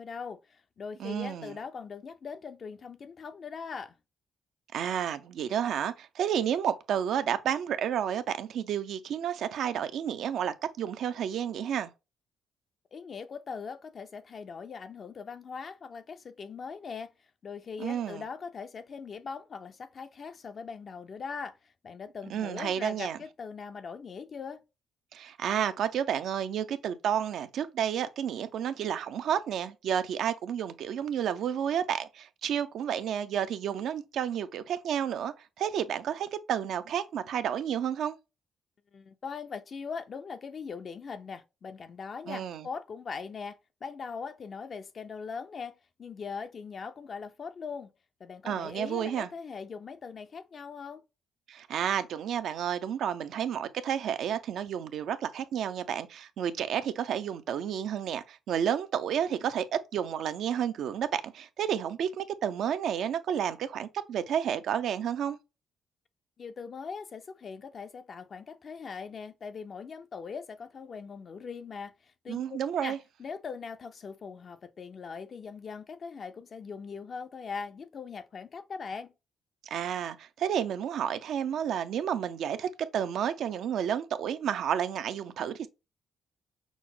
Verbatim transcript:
đâu. Đôi khi á, từ Ừm, đó còn được nhắc đến trên truyền thông chính thống nữa đó. à, vậy đó hả? Thế thì nếu một từ á, đã bám rễ rồi á bạn thì điều gì khiến nó sẽ thay đổi ý nghĩa hoặc là cách dùng theo thời gian vậy ha? Ý nghĩa của từ á, có thể sẽ thay đổi do ảnh hưởng từ văn hóa hoặc là các sự kiện mới nè. Đôi khi á, từ Ừm, đó có thể sẽ thêm nghĩa bóng hoặc là sắc thái khác so với ban đầu nữa đó. Bạn đã từng ừm, thử á, hay đó là gặp nha. cái từ nào mà đổi nghĩa chưa? À, có chứ bạn ơi, như cái từ "ton" nè, trước đây á, cái nghĩa của nó chỉ là hỏng hết nè, giờ thì ai cũng dùng, kiểu, giống như là vui vui á bạn. Chill cũng vậy nè, giờ thì dùng nó cho nhiều kiểu khác nhau nữa. Thế thì bạn có thấy cái từ nào khác mà thay đổi nhiều hơn không? Ừm, toan và chill á, đúng là cái ví dụ điển hình nè. Bên cạnh đó nha, Ừm, phốt cũng vậy nè. Ban đầu á, thì nói về scandal lớn nè, nhưng giờ chuyện nhỏ cũng gọi là phốt luôn. Và bạn có để ờ, nghe ý á, vui là các ha. thế hệ dùng mấy từ này khác nhau không? À, chuẩn nha bạn ơi, đúng rồi, mình thấy mỗi cái thế hệ á, thì nó dùng đều rất là khác nhau nha bạn. Người trẻ thì có thể dùng tự nhiên hơn nè, người lớn tuổi á, thì có thể ít dùng hoặc là nghe hơi gượng đó bạn. Thế thì không biết mấy cái từ mới này á, nó có làm cái khoảng cách về thế hệ rõ ràng hơn không? Nhiều từ mới á, sẽ xuất hiện có thể sẽ tạo khoảng cách thế hệ nè, tại vì mỗi nhóm tuổi á, sẽ có thói quen ngôn ngữ riêng mà. Tuy Ừm, nhiên đúng rồi. nha, nếu từ nào thật sự phù hợp và tiện lợi thì dần dần các thế hệ cũng sẽ dùng nhiều hơn thôi à, giúp thu hẹp khoảng cách đó bạn. À, thế thì mình muốn hỏi thêm á là nếu mà mình giải thích cái từ mới cho những người lớn tuổi mà họ lại ngại dùng thử thì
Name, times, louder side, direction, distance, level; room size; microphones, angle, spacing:
voice 1, 0.0-4.0 12.9-17.1 17.4-24.6 38.9-47.9 48.2-51.0 66.4-79.1, left 5 dB, 50° left, 0.5 m, -41 dB
voice 2, 1.0-1.6 4.7-11.9 17.8-18.2 22.3-23.2 25.1-38.1 42.3-42.7 48.4-49.3 51.5-65.4 72.3-73.0 79.7-85.7, right 9 dB, 75° right, 0.5 m, -31 dB
6.1 x 2.1 x 3.8 m
cardioid pair, 90°, 0 cm